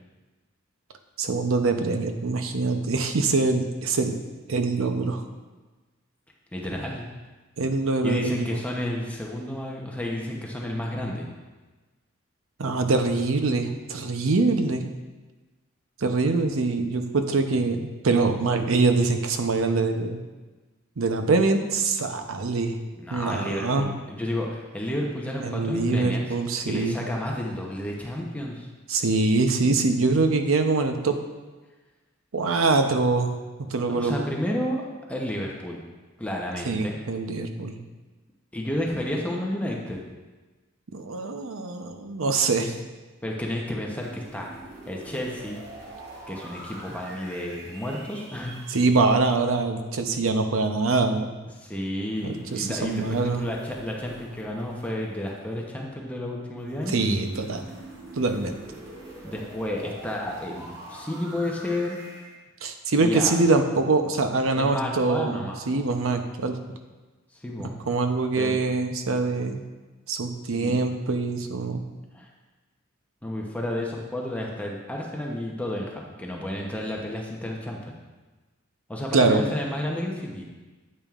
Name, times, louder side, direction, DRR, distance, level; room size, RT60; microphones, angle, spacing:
voice 1, 1.2-4.1 4.5-5.2 7.6-8.6 12.6-14.8 16.0-20.2 21.0-22.8 23.1-23.9 25.4-27.0 28.9-31.2 32.3-33.3 33.6-34.3 36.6-37.8 40.9-42.8 48.7-51.3 52.2-53.4 56.9-57.6 58.2-58.5 62.6-66.6 67.9-69.6 70.1-71.8 79.1-79.4, right 3 dB, 85° right, 6 dB, 0.7 m, -24 dB
voice 2, 6.5-7.1 8.0-11.3 23.0-26.3 26.6-28.7 34.0-35.8 36.2-37.0 38.5-40.0 43.2-44.5 44.9-45.6 46.3-48.6 51.6-57.0 59.2-62.0 63.0-63.4 64.6-65.8 67.3-67.7 68.4-68.5 70.5-70.8 72.1-72.3 73.2-77.9 78.9-80.4, left 1 dB, 5° left, -1 dB, 0.8 m, -31 dB
sound 1, 43.9-49.0 52.1-55.9 56.6-62.3, right 1 dB, 60° right, 1.8 m, -44 dB
8.8 x 8.7 x 2.4 m, 1.2 s
head